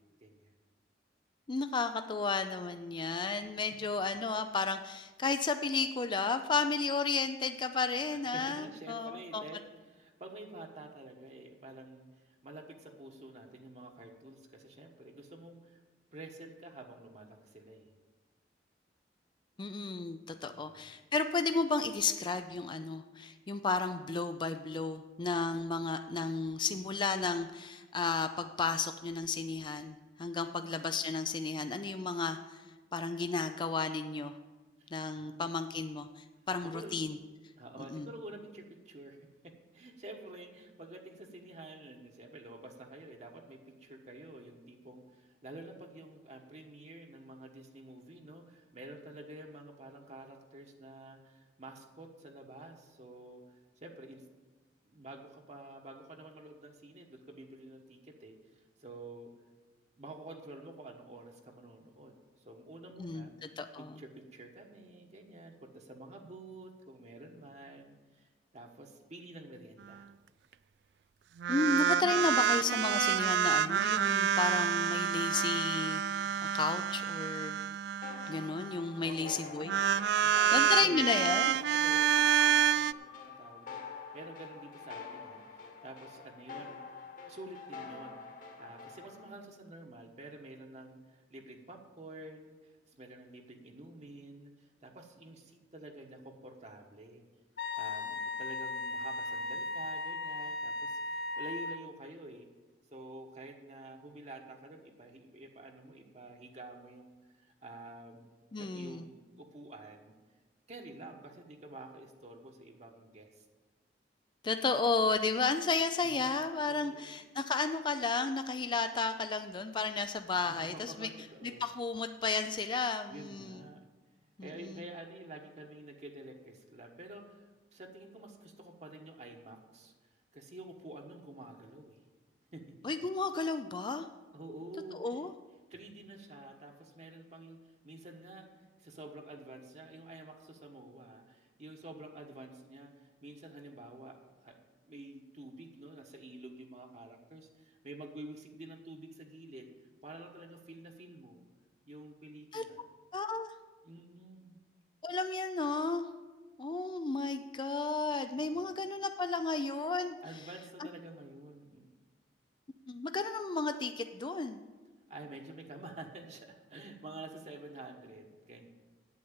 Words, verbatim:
ganyan. Nakakatuwa naman 'yan. Medyo ano, ah, parang kahit sa pelikula, family oriented ka pa rin, ah. Oo, Siyempre dahil 'pag may bata talaga, eh, parang malapit sa puso natin yung mga cartoons kasi siyempre gusto mong present ka habang lumalaki sila, eh. mm, totoo. Pero puwede mo bang i-describe yung ano, yung parang blow by blow ng mga ng simula ng, ah, pagpasok niyo ng sinehan hanggang paglabas niyo ng sinehan? Ano yung mga parang ginagawa ninyo ng pamangkin mo, parang Siguro routine? oo, siguro Mm. una picture-picture. Siyempre pagdating sa sinehan, siyempre lumabas na kayo, eh, dapat may picture kayo, yung tipong lalo na 'pag yung, ah, premiere ng mga Disney movie 'no, meron talaga yung mga parang characters na mascot sa labas. So, siyempre ins bago ka pa bago ka naman manood ng sine dun ka bibili ng ticket, eh. So, makokontrol mo kung anong oras ka manonood. So, una muna, Hmm, totoo. picture-picture kami, ganyan, punta sa mga booth kung meron man, tapos pili ng merienda. Hmm, naka-try na ba kayo sa mga sinehan na ano, yung parang may lazy, ah, couch or gano'n, yung may lazy boy? Na-try niyo na 'yan? Oo, meron ah, anong tawag dun, meron gano'n dito sa'min, eh. Tapos ano yun, sulit din yun. Ah, kasi mas mahal siya sa normal, pero meron ng libreng popcorn, ta's meron ng libreng inumin, tapos yung seat talaga niya komportable. Um, talagang makakasandal ka, ganyan, tapos layo-layo kayo, eh. So, kahit nga humilata ka dun ipa ipa-ano mo, ipahiga mo yung, um, sa Hmm. iyong upuan, keri lang kasi di ka makakaistorbo sa ibang guest. Totoo, 'di ba ang saya-saya parang nakaano ka lang, nakahilata ka lang dun parang nasa bahay ta's Oo, may may totoo. pakumot pa 'yan sila, Yun nga. hmm, Kaya mm. kaya ano, eh, lagi kaming nagke-telex club. Pero sa tingin ko mas gusto ko pa rin yung IMAX, kasi yung upuan nun gumagalaw, eh. Ay gumagalaw ba? Oo, Totoo? three D na siya tapos meron pang yung minsan nga sa sobrang advance niya yung IMAX to sa MOA, yung sobrang advance niya, minsan halimbawa, ha may tubig 'no, nasa ilog yung mga characters, may magwiwisik din ng tubig sa gilid para lang talaga feel na feel mo yung pelikula. Ah, Mm. alam 'yan, ah. Oh my God, may mga gano'n na pala ngayon. Advance na Ah, talaga ngayon, mm. mm, magkano ng mga ticket dun? Ay medyo may kamahalan siya, mga nasa seven hundred ganyan.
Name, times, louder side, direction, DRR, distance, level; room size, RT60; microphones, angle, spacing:
voice 1, 1.5-9.4 19.6-32.6 32.9-34.3 34.9-37.2 37.9-38.1 63.0-64.0 71.5-76.0 76.5-77.6 78.3-79.7 80.5-81.6 108.5-109.1 114.4-121.1 121.4-123.7 124.4-124.8 132.8-134.1 134.9-135.3 152.5-152.6 153.1-153.5 155.0-156.1 156.6-160.2 162.9-164.6, left 4 dB, 25° left, 9 dB, 0.4 m, -33 dB
voice 2, 8.3-15.8 16.1-17.9 20.4-20.9 30.5-30.8 34.8-34.9 35.1-35.4 36.6-37.0 37.6-54.2 54.8-59.3 60.0-70.1 79.0-79.6 80.2-81.1 81.5-83.8 84.1-86.8 87.3-97.2 97.8-102.5 102.9-108.2 108.5-110.1 110.7-113.4 116.0-117.2 120.4-121.7 123.1-123.8 124.4-129.9 130.3-132.0 132.5-132.7 134.3-135.3 135.7-144.6 144.8-149.7 150.0-151.4 151.9-152.8 153.8-154.6 160.2-161.9 165.1-168.7, right 2 dB, 40° right, 3 dB, 1.2 m, -49 dB
sound 1, 71.4-78.8 79.6-82.9, right 9 dB, 65° right, 0.3 m, -28 dB
sound 2, 78.0-89.3, left 5 dB, 50° left, 1.7 m, -47 dB
Wind instrument woodwind instrument, 97.6-101.8, left 3 dB, 70° left, 0.9 m, -37 dB
8.6 x 7.9 x 8.7 m, 1.3 s
head